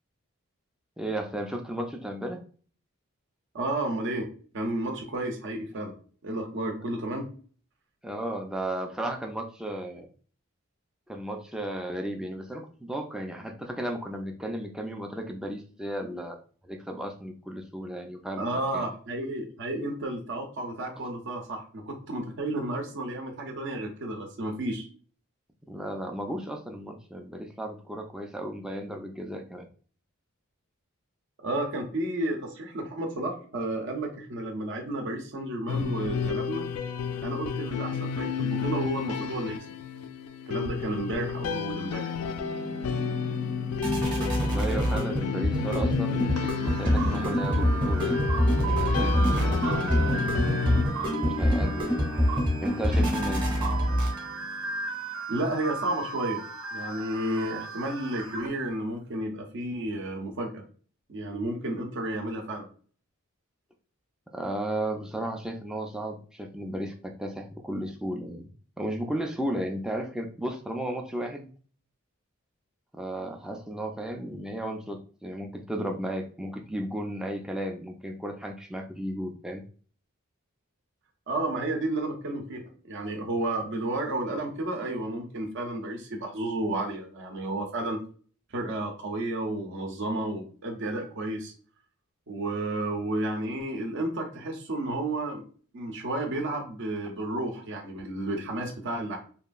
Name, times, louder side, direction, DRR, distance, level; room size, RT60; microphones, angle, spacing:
voice 1, 1.0-2.4 8.0-10.1 11.1-16.4 16.6-18.9 25.7-29.7 44.4-48.2 48.6-50.3 51.2-52.0 52.6-53.5 64.3-68.5 68.8-71.5 72.9-79.6, right 1 dB, 5° right, 3 dB, 0.3 m, -34 dB
voice 2, 3.5-5.9 6.2-7.3 18.3-24.9 31.4-36.7 37.2-39.6 40.5-42.1 55.3-60.6 61.1-62.7 81.3-88.0 88.5-91.5 92.3-95.4 95.7-99.2, right 1 dB, 55° right, 2 dB, 0.6 m, -32 dB
sound 1, 35.7-50.8, left 6 dB, 85° left, 0.3 m, -32 dB
sound 2, 42.0-54.5, equal, 20° right, 0.8 m, -26 dB
sound 3, 46.4-58.5, right 4 dB, 85° right, 0.8 m, -37 dB
2.9 x 2.5 x 2.3 m, 0.42 s
head